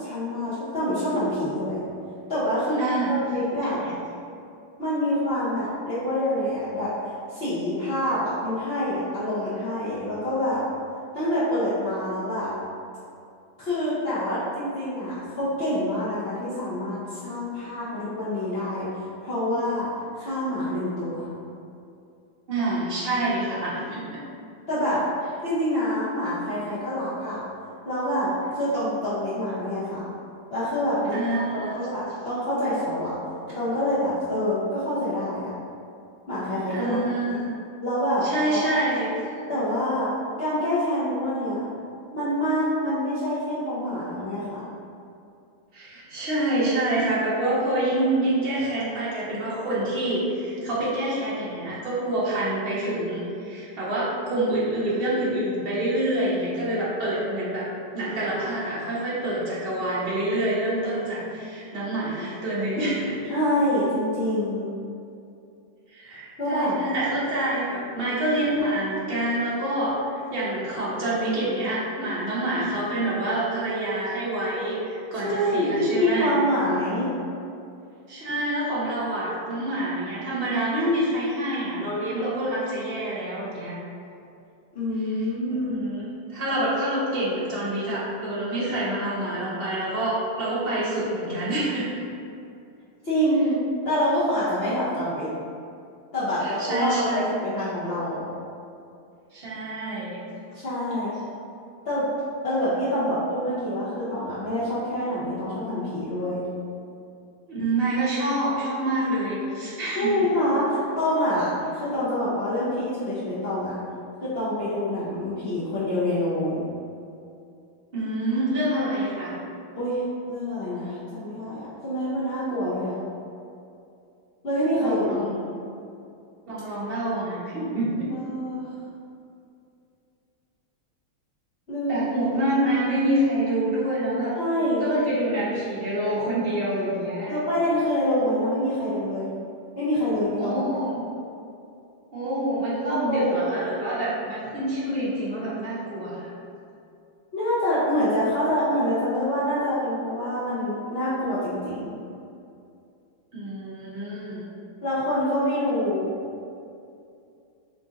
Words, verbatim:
ฉันมาฉันต้องชอบหนังผีด้วยแต่ว่าคืออ่าพอคลิปแบบเนี่ยมันมีความแบบเรียกว่ายังไงอะแบบสีภาพอะมันให้อะอารมณ์มันให้แล้วก็แบบตั้งแต่เปิดมาแล้วแบบคือแต่ว่าจริงๆอะเขาเก่งมากนะคะที่สามารถสร้างภาพในวันนี้ได้เพราะว่าฆ่าหมาหนึ่งตัว อ่าใช่ค่ะแต่แบบจริงๆนะหมาใครๆก็รักอะแล้วแบบคือตรงตรงเลี้ยงหมาด้วยอะค่ะแล้วคือแบบอ่นานๆเราก็แบบต้องเข้าใจเขาอะเราก็เลยแบบเออก็เข้าใจได้อะหมาใครๆอ่ก็รักาแล้วแบบใช่แต่ว่าการแก้แค้นของมันเนี่ยมันมากมันไม่ใช่แค่เพราะหมาแล้วไงคะๆใช่ใช่ค่ะแบบว่าพอยิ่งยิ่งแก้แค้นไปกลายเป็นว่าคนที่เขาไปแก้แค้นอย่างเงี้ยก็พัวพันไปถึงแบบว่ากลุ่มอื่นๆเรื่องอื่นๆไปเรื่อยๆอย่างเงี้ยก็เลยแบบเปิดเหมือนแบบหนังแต่ละภาคอะค่อยๆเปิดจักรวาลไปเรื่อยๆเริ่มต้นจากน้องหมาตัวหนึ่ง ใช่จริงๆก็ใช่แบบใช่แต่เข้าใจแบบไม้ก็เลี้ยงหมาเหมือนกันแล้วก็อย่างของจอห์นวิกอย่างเงี้ยหมาน้องหมาเขาเป็นแบบว่าภรรยาให้ไว้ก่อนใช่จะเสียที่มีใช่ไหมความหมายใช่แล้วของเราอ่ะน้องหมาอย่างเงี้ยธรรมดาไม่ต้องมีใครให้อ่ะเราเลี้ยงเราก็รักจะแย่แล้วอย่างเงี้ยอือืมมถ้าเราแบบถ้าเราเก่งเหมือนจอห์นวิกอ่ะเออเราไม่มีใครมาเอาหมาเราไปแล้วก็เราก็ไปสุดเหมือนกัน จริงแต่เราก็คงอาจจะไม่แบบจอห์นวิกแต่แบบเรา ก็ใช่ว่าเราใช่ไปสุดในทางของเราใช่ใช่ แต่เออแบบที่ตองแบบพูดเมื่อกี้ว่าคือตองอะไม่ได้ชอบแค่หนังนี้ตองชอบหนังผีด้วยอืมไม้ก็ชอบชอบมากเลย ใช่ไหมคะตองอะคือตองจะบอกว่าเรื่องผีที่สุดในชีวิตตองอะคือตองไปดูหนังผีคนเดียวในโรงอืมเรื่องอะไรคะอุ้ยเรื่องอะไรนะจำไม่ได้อะจำได้ว่ามันน่ากลัวด้วยเลยไม่มีใครดูลองลองลองลองเล่ามา เออลืมแต่โหดมากนะไม่มีใครดูด้วยแล้วแบบใช่ก็เลยไปดูหนังผีในโรงคนเดียวอย่างเงี้ยแล้วประเด็นคือในโรงนั้นนะไม่มีใครดูเลยไม่มีใครเลยมีโอ้ตองคนเดียวโอ้มันเอเริ่มดึกเหรอคะอ หรือว่าแบบมันขึ้นชื่อจริงๆว่าแบบน่ากลัวน่าจะเหมือนจะเข้าใจเหมือนจะจำได้ว่าน่าจะเป็นเพราะว่ามันน่ากลัวจริงอืมๆแล้วคนก็ไม่ดู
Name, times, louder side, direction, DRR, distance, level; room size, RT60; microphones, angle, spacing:
voice 1, 0.0-1.8 2.3-2.8 3.1-3.8 4.8-10.6 11.1-12.5 13.6-18.8 19.2-19.9 20.2-21.3 24.7-25.0 25.4-27.4 27.8-30.1 30.5-33.2 33.5-35.5 36.3-37.0 37.8-38.7 39.5-40.1 40.4-41.7 42.1-44.6 63.3-64.7 66.4-66.8 75.1-77.1 84.7-85.8 93.0-93.6 93.8-95.3 96.1-98.2 100.5-101.1 101.8-102.0 102.4-106.4 110.0-113.8 114.2-116.7 119.8-123.0 124.4-125.3 128.1-128.7 131.7-132.0 134.4-134.8 137.3-139.3 139.8-140.7 142.9-143.4 147.3-152.0 154.8-156.1, left 1 dB, 80° left, -13 dB, 0.5 m, -26 dB
voice 2, 2.8-3.1 3.5-3.9 22.5-24.2 31.1-31.9 36.7-37.5 38.2-39.4 45.7-57.7 57.9-63.3 65.9-76.4 78.1-83.8 85.2-86.0 86.3-91.9 96.4-97.4 99.3-100.2 107.5-110.3 117.9-119.3 124.8-125.4 126.5-128.1 131.9-134.4 134.8-137.4 140.4-141.1 142.1-146.3 153.3-154.5, right 1 dB, 60° right, -8 dB, 0.6 m, -27 dB
3.6 x 2.5 x 3.8 m, 2.5 s
omnidirectional pair, 2.2 m